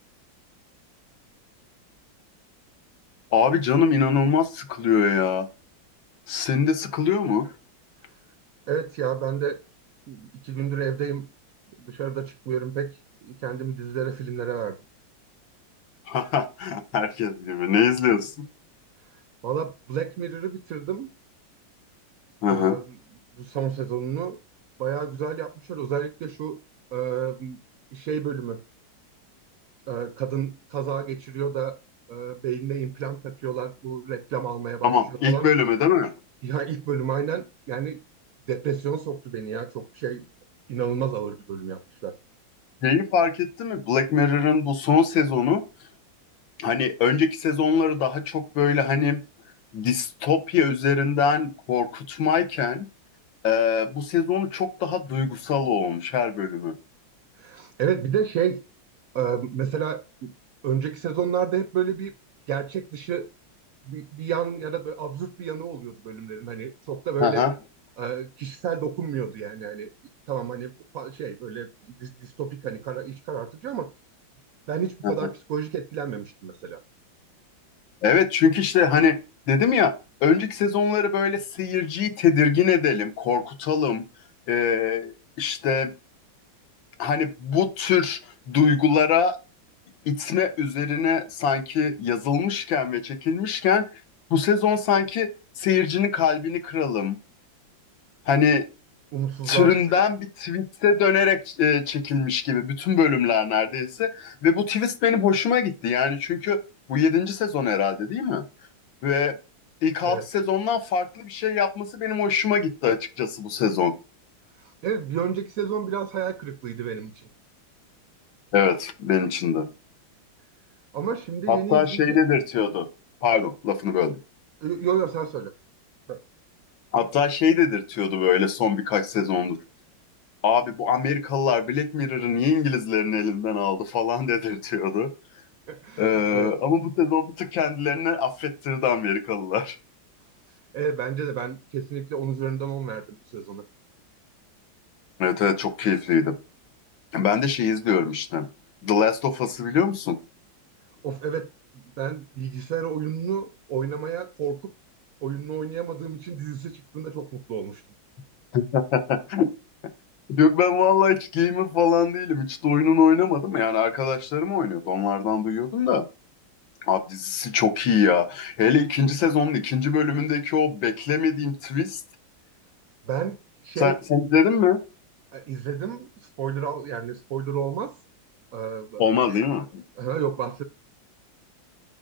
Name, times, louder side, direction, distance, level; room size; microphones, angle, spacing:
voice 1, 3.3-5.5 6.3-7.5 16.1-18.4 22.4-22.8 34.8-36.1 42.8-45.6 46.6-49.2 49.7-52.9 53.4-56.7 67.2-67.5 75.0-75.1 78.0-79.2 79.5-79.9 80.2-84.0 84.5-85.9 87.0-88.2 88.5-89.4 90.1-93.9 94.3-95.3 95.6-97.2 98.3-98.6 99.5-106.6 106.9-108.4 109.0-109.3 109.8-113.9 118.5-119.7 121.5-122.9 123.2-124.2 126.9-129.6 130.4-135.1 136.0-139.8 145.2-146.3 147.1-148.5 148.8-150.2 158.5-159.5 160.4-166.0 166.9-172.0 173.8-174.8 179.0-179.8, left 7 dB, 80° left, 1.6 m, -22 dB
voice 2, 8.7-9.6 10.1-11.3 11.8-14.8 19.4-21.1 22.5-23.0 23.3-24.4 24.8-26.6 26.9-27.6 27.9-28.6 29.9-31.8 32.1-35.0 35.3-35.5 36.4-38.0 38.5-40.2 40.7-42.2 57.4-58.6 59.1-60.3 60.6-62.1 62.5-63.3 63.9-67.4 68.0-69.9 70.3-71.7 72.0-73.9 74.7-76.8 99.1-99.8 110.0-110.2 114.6-117.3 120.9-122.2 124.6-125.5 126.1-126.2 135.7-136.5 140.7-143.6 151.0-151.5 151.7-154.7 155.2-157.8 173.1-173.4 173.6-174.0 175.3-177.9 178.5-179.4 180.0-180.6, right 8 dB, 70° right, 0.8 m, -30 dB
8.8 x 5.1 x 2.5 m
omnidirectional pair, 2.1 m